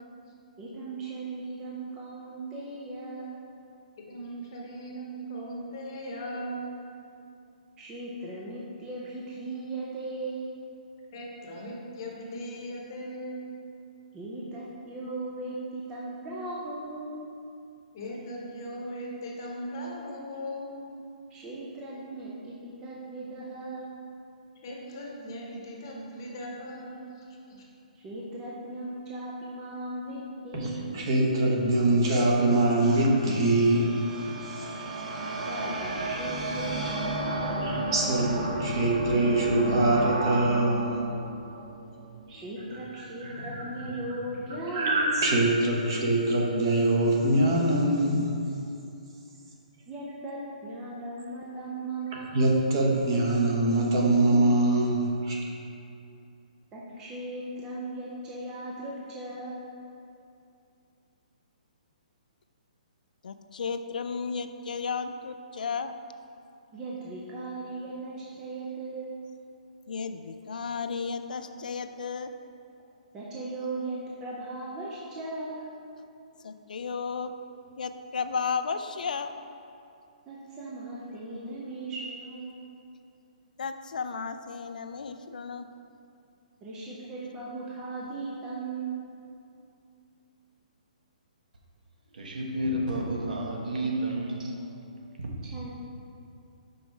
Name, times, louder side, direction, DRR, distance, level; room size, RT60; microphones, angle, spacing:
voice 1, 0.6-3.4 7.8-10.6 14.1-17.3 21.3-24.0 27.9-31.0 35.4-38.2 42.3-45.4 49.9-52.5 56.7-59.7 66.7-69.2 73.1-75.7 80.3-82.7 86.6-89.0 95.5-95.7, right 2 dB, 10° right, -6 dB, 0.4 m, -38 dB
voice 2, 4.1-6.6 11.1-13.4 17.9-20.7 24.6-27.7, equal, 30° left, -2 dB, 0.9 m, -38 dB
voice 3, 30.5-34.6 37.5-40.9 43.0-44.2 44.7-48.3 52.1-55.4, right 2 dB, 35° right, -2 dB, 1.0 m, -24 dB
sound 1, 32.4-42.6, right 2 dB, 65° right, 0.8 m, -33 dB
voice 4, 63.2-65.9 69.9-72.3 76.4-77.3 77.8-79.3 83.6-85.7, left 5 dB, 80° left, 9 dB, 0.4 m, -33 dB
voice 5, 92.1-95.3, right 1 dB, 80° right, -1 dB, 1.2 m, -31 dB
5.4 x 5.1 x 4.6 m, 2.6 s
hypercardioid pair, 175°, 4 cm